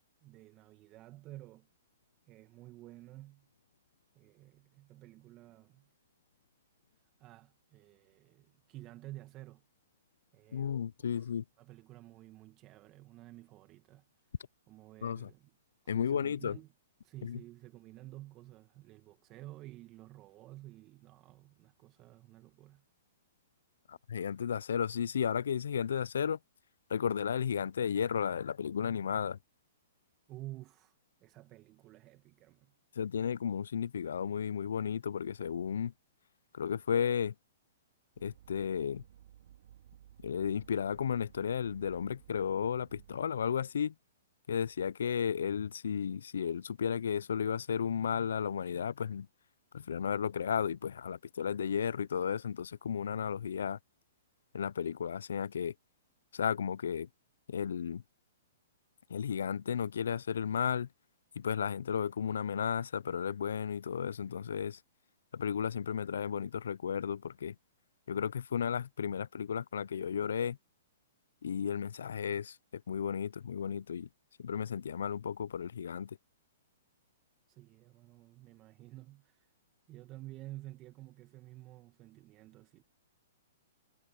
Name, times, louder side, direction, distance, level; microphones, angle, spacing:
voice 1, 0.2-1.7 2.3-3.5 4.1-5.9 7.2-9.6 10.3-14.1 14.7-15.5 15.8-16.7 17.0-22.9 30.3-32.7 77.5-79.5 79.9-82.8, right 17 dB, 30° right, 2.0 m, -52 dB
voice 2, 10.5-11.4 15.0-15.3 15.9-16.6 17.2-17.4 23.9-26.4 26.9-29.4 33.0-35.9 36.5-37.3 38.2-39.0 40.2-43.9 44.5-49.3 49.7-53.8 54.5-55.7 56.3-57.1 57.5-58.0 59.1-60.9 61.4-64.8 65.3-67.5 68.1-70.6 71.4-74.1 74.4-76.2, left 7 dB, 75° left, 0.7 m, -33 dB
sound 1, 38.1-43.3, right 11 dB, 65° right, 3.4 m, -57 dB
hypercardioid pair, 125°, 0 cm